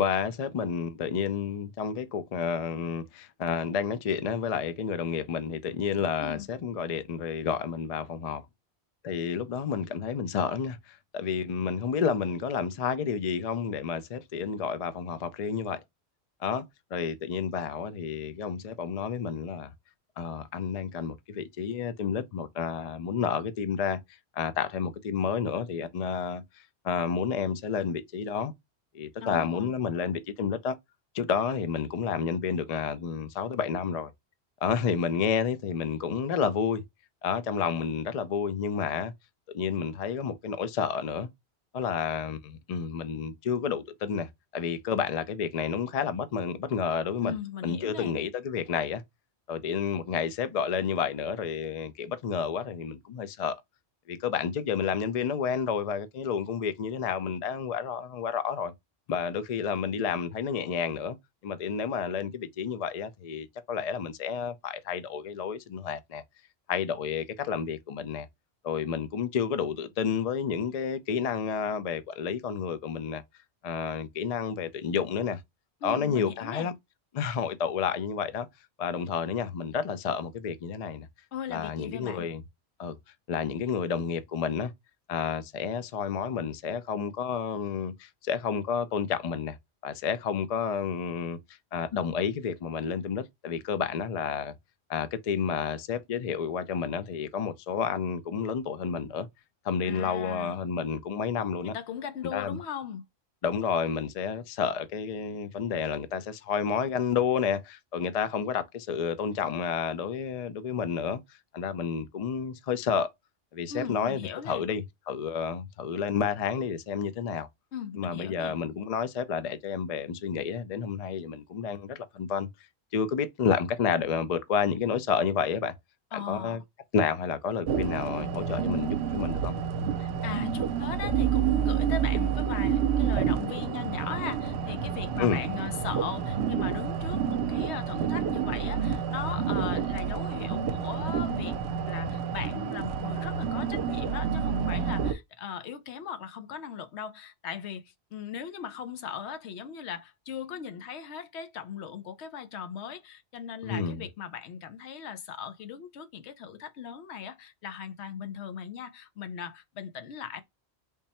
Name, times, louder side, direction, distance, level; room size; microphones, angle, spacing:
voice 1, 0.0-8.4 9.0-15.8 16.4-16.6 16.9-19.7 20.2-24.0 24.4-26.4 26.8-28.5 28.9-30.7 31.1-34.1 34.6-36.8 37.2-39.1 39.5-41.3 41.7-47.3 47.6-49.0 49.5-53.6 54.1-58.7 59.1-61.2 61.4-66.2 66.7-68.3 68.6-73.2 73.6-75.4 75.8-76.7 77.1-78.5 78.8-81.1 81.5-82.4 82.8-83.0 83.3-84.7 85.1-89.6 89.8-91.4 91.7-94.5 94.9-99.3 99.6-101.7 102.2-102.6 103.4-111.2 111.5-113.1 113.5-117.5 118.0-122.5 122.9-125.7 126.1-126.6 126.9-129.5 135.2-135.4 153.6-154.0, left 6 dB, 55° left, 0.4 m, -30 dB
voice 2, 29.2-29.7 47.2-48.1 75.8-76.7 81.3-82.3 99.8-100.6 101.6-103.0 113.7-114.6 117.7-118.5 126.1-126.6 130.0-160.4, left 8 dB, 80° left, 0.9 m, -38 dB
sound 1, 127.7-145.1, right 7 dB, 75° right, 0.9 m, -29 dB
3.6 x 2.1 x 4.1 m
omnidirectional pair, 1.1 m